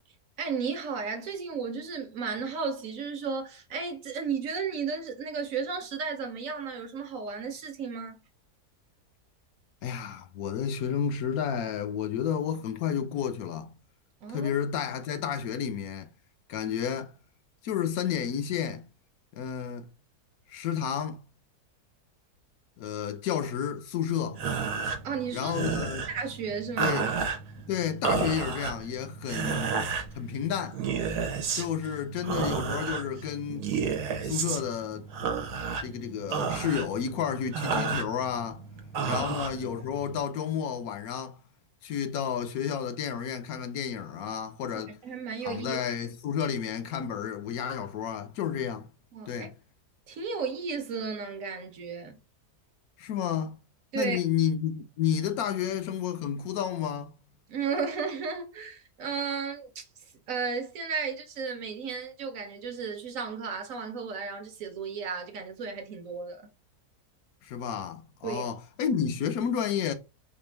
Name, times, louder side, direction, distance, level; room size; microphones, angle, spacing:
voice 1, 0.4-8.2 14.2-14.5 25.0-25.6 26.1-27.0 39.0-39.3 39.6-39.8 44.7-45.8 49.1-49.5 50.1-52.2 53.9-54.2 57.5-66.5 68.2-68.4, right 5 dB, 60° right, 1.1 m, -34 dB
voice 2, 9.8-13.7 14.3-16.1 16.5-17.2 17.6-18.9 19.3-19.9 20.5-21.2 22.8-24.4 25.3-26.0 26.8-27.1 27.7-29.8 30.1-30.8 31.5-33.7 34.2-35.1 35.8-38.6 39.0-41.4 41.8-44.9 45.4-48.9 49.3-49.5 53.0-53.6 53.9-57.1 67.4-69.9, left 8 dB, 75° left, 1.0 m, -31 dB
Content warning, 24.3-40.2, right 6 dB, 85° right, 1.3 m, -32 dB
4.5 x 2.4 x 3.2 m
omnidirectional pair, 1.7 m